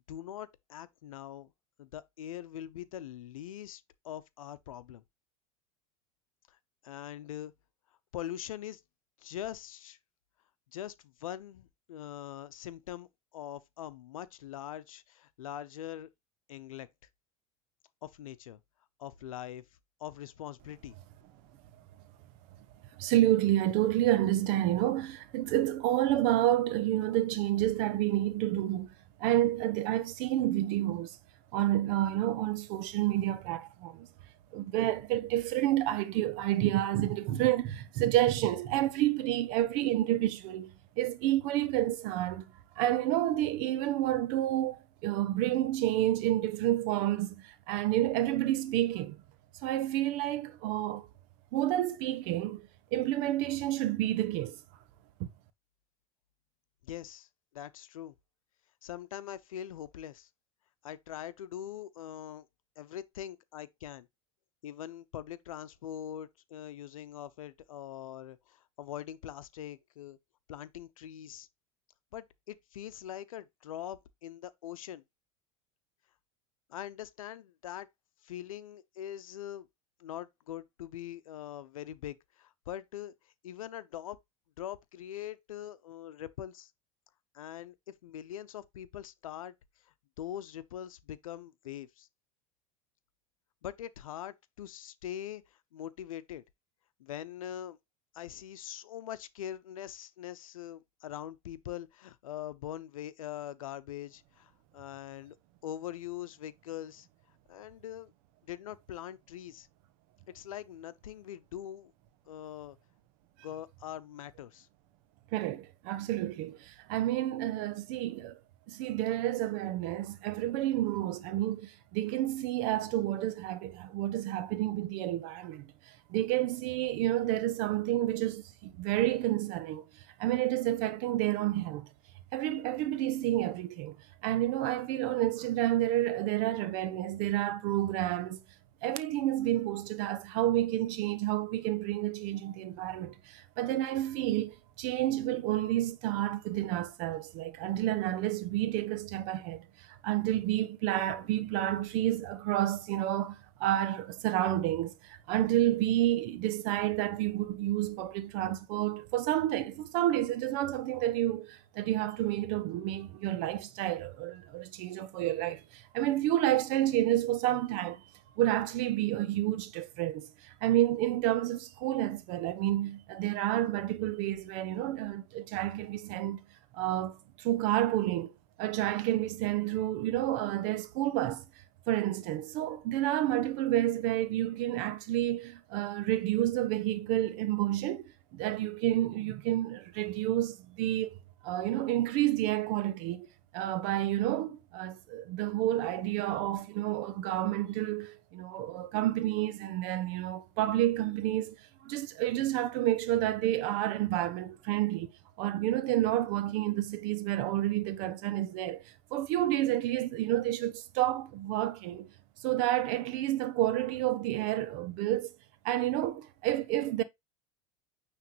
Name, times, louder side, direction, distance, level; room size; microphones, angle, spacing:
voice 1, 0.0-1.5 1.8-5.0 6.5-6.6 6.8-7.5 8.1-8.8 9.2-10.0 10.7-13.1 13.3-16.1 16.5-16.9 18.0-18.6 19.0-19.6 20.0-21.0 56.8-57.3 57.5-58.1 58.8-60.3 60.8-62.5 62.8-64.1 64.6-70.2 70.5-71.5 72.1-75.0 76.7-77.9 78.2-79.7 80.0-83.1 83.4-84.2 84.6-86.7 87.3-87.7 88.0-89.5 90.2-92.1 93.6-95.4 95.7-96.4 97.0-97.8 98.1-105.4 105.6-107.1 107.5-108.1 108.4-109.7 110.3-111.9 112.3-112.8 113.4-114.7, left 11 dB, 85° left, 0.7 m, -42 dB
voice 2, 23.0-28.9 29.2-31.2 31.5-34.1 34.5-42.5 42.8-49.2 49.6-51.1 51.5-54.6 115.3-118.4 118.7-125.7 126.1-129.8 130.2-131.9 132.3-133.9 134.2-138.4 138.8-149.6 150.0-168.0 168.4-176.5 176.7-178.3 178.6-181.4 181.9-191.2 191.4-193.3 193.5-201.6 201.8-205.1 205.4-208.8 209.1-212.1 212.4-215.3 215.6-217.0, right 14 dB, 60° right, 1.0 m, -29 dB
9.2 x 3.3 x 3.0 m
hypercardioid pair, 100°, 17 cm